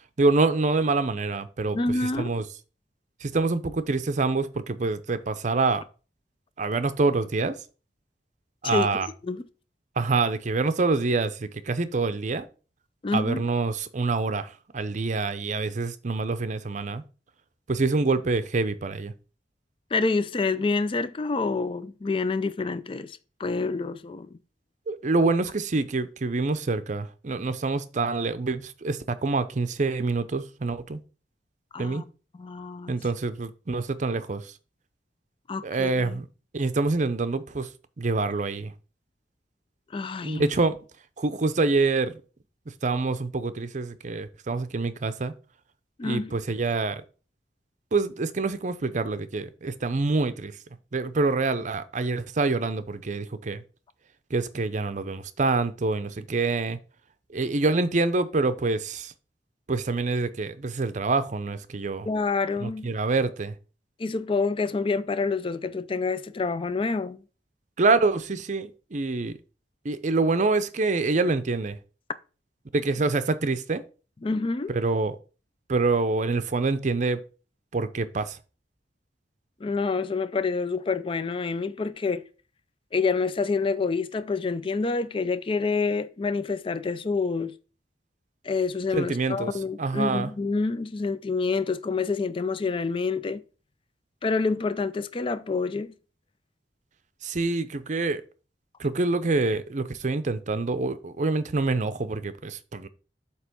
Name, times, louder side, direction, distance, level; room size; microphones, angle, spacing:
voice 1, 0.2-2.4 3.2-5.8 6.6-7.6 8.6-9.1 10.0-12.5 13.1-17.0 17.7-19.1 24.9-31.0 31.8-32.0 32.9-34.4 35.6-36.3 36.5-37.7 38.0-38.7 40.2-40.8 41.2-42.2 42.8-45.3 46.0-47.0 47.9-50.5 50.9-53.6 54.3-56.8 57.3-59.1 59.7-62.1 62.6-63.5 67.8-69.3 69.8-71.8 72.7-73.8 74.7-75.2 75.7-77.2 77.7-78.4 88.9-89.5 89.8-90.3 97.2-98.2 98.8-102.9, right 3 dB, 45° right, 0.6 m, -26 dB
voice 2, 1.7-2.3 8.6-9.5 13.0-13.4 19.9-24.3 31.7-32.0 32.4-32.9 35.5-36.2 39.9-40.5 46.0-46.3 62.1-62.9 64.0-67.2 74.2-74.7 79.6-82.2 82.9-87.5 88.4-93.4 94.2-95.9, left 4 dB, 30° left, 0.4 m, -27 dB
7.9 x 3.0 x 6.0 m
head